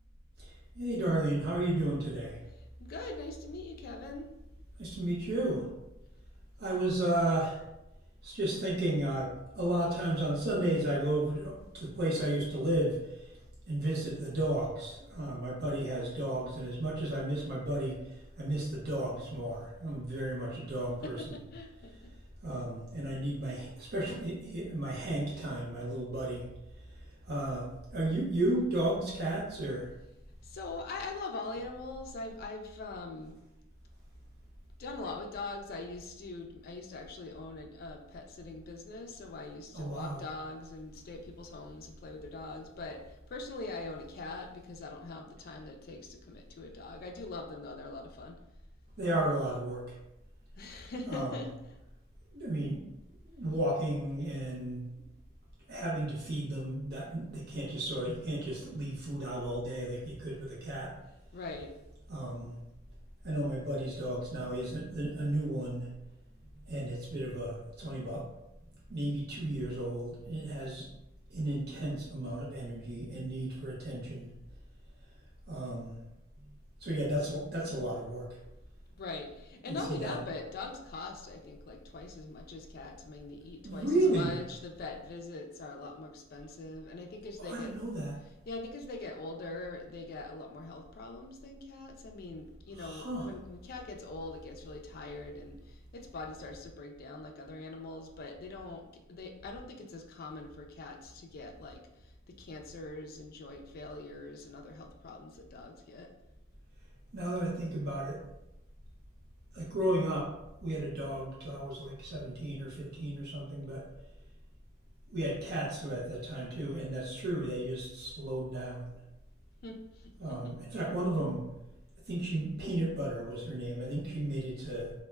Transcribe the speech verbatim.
Hey, Darlene, how are you doing today? Good. Nice to meet you, Kevin. Nice to meet you. I was uh, just thinking, uh, a lot of times on Sundays I go over to the place I used to live and visit the dogs. Uh, my buddy has dogs, and as much as I miss my buddy, I miss the dogs more. I'm very much a dog person. um, and I need my, especially my Hank time, my little buddy. Uh, are you, you dogs, cats, or? So I, I love all animals. I've, I've um, done a lot with dogs. I used to I used to actually own a, a pet sitting business, so I used to oh, walk wow. dogs and stay at people's homes and play with their dogs. But personally, I own a cat because I don't have the time that it takes to commit to a dog. I do love them though; they're a lot of fun. They are a lot of work. um, I mean, walking and having to feed them, that they can't just sort of you can't just leave food out all day like you could with a cat. Right. Um, I know my buddy's dogs now. He has a, a new one, and it's a bit of a. It's only about maybe two years old. It has an intense amount of energy and need for attention. Um, so yeah, that's that's a lot of work. Right, and not only that, but dogs cost, I think, like twice as much as cats. I mean, they eat twice really? as much. The vet visits are a lot more expensive, and I think as they oh, get, I didn't know that. Yeah, I think as they get older, they get a lot more health problems than cats. I mean, you know, huh. when, when a cat gets old, it gets really tired, and its body starts to break down like other animals. But they don't. They. I don't think it's as common for cats to get like the cancers and joint failures and other health problems that dogs get. Now that I think about it. Like growing up, we had a dog till I was like seventeen or fifteen or something, but we had cats at that time too, and that's true, they just slowed down. um, in fact, one of them, I think she, Peanut Butter was her name, I think she made it to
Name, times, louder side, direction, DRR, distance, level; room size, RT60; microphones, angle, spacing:
voice 1, 0.4-2.4 4.8-5.7 6.6-7.6 8.2-13.3 13.7-21.4 22.4-26.5 27.2-29.9 39.7-40.2 49.0-50.0 51.1-51.4 52.3-52.8 53.3-54.9 55.7-60.9 62.1-62.6 63.2-65.9 66.7-68.3 68.9-70.9 71.3-74.3 75.5-75.9 76.8-78.3 79.7-80.2 83.6-84.4 87.4-88.1 92.7-93.3 107.1-108.2 109.5-110.3 110.6-113.8 115.1-118.9 120.2-121.5 122.1-124.9, right 1 dB, 55° right, -5 dB, 0.6 m, -33 dB
voice 2, 2.8-4.3 21.0-21.9 30.4-33.4 34.8-48.4 50.6-51.6 61.3-61.7 78.9-87.8 88.5-106.1 119.6-120.5, left 3 dB, 50° left, 3 dB, 0.4 m, -43 dB
2.1 x 2.0 x 3.3 m, 0.89 s
head